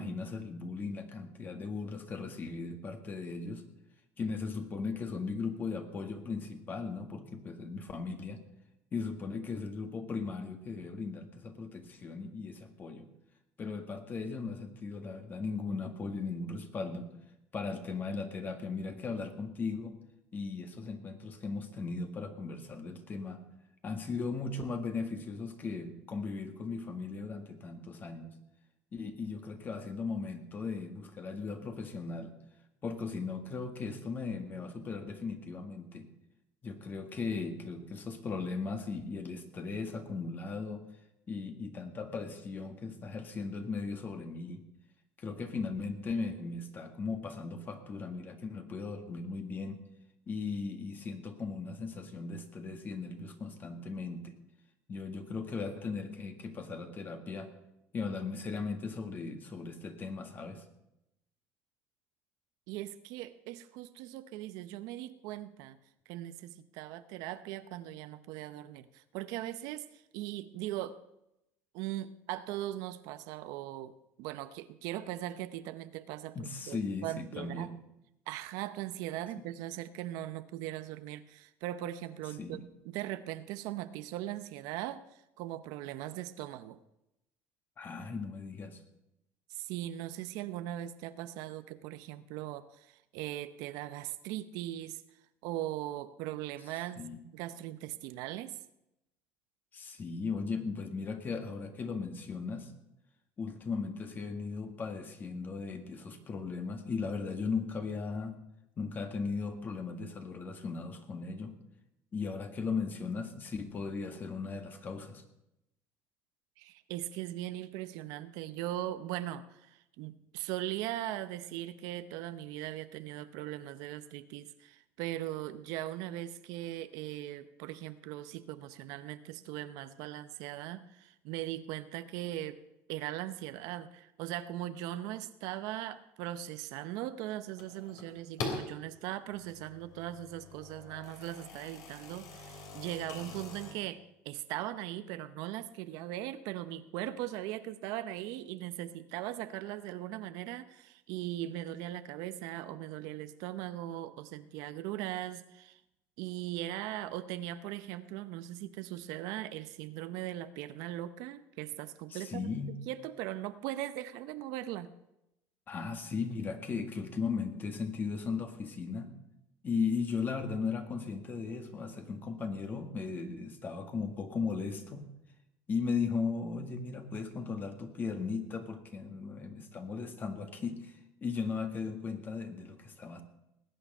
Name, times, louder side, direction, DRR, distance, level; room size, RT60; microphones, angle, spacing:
voice 1, 0.0-3.6 4.2-8.4 8.9-13.1 13.6-17.1 17.5-20.0 20.3-23.4 23.8-28.4 28.9-32.3 32.8-36.1 36.6-40.8 41.3-44.6 45.2-49.8 50.3-54.4 54.9-57.5 57.9-60.6 76.3-77.7 79.4-79.5 82.4-82.6 87.8-88.8 97.0-97.2 99.7-102.7 103.4-108.4 108.8-111.5 112.1-115.2 162.1-162.8 165.7-169.1 169.6-175.1 175.7-183.2, left 4 dB, 30° left, 6 dB, 1.8 m, -37 dB
voice 2, 62.7-65.8 66.1-69.8 70.1-71.0 71.7-73.9 74.2-77.7 78.3-82.6 82.8-85.0 85.4-86.8 89.5-95.0 95.4-97.0 97.3-98.5 116.6-132.6 132.9-155.8 156.2-164.9, right 14 dB, 75° right, 12 dB, 0.7 m, -39 dB
sound 1, 137.6-138.7 139.3-143.7, left 4 dB, 60° left, 3.2 m, -43 dB
19.5 x 8.7 x 5.4 m, 0.87 s
cardioid pair, 125°, 6 cm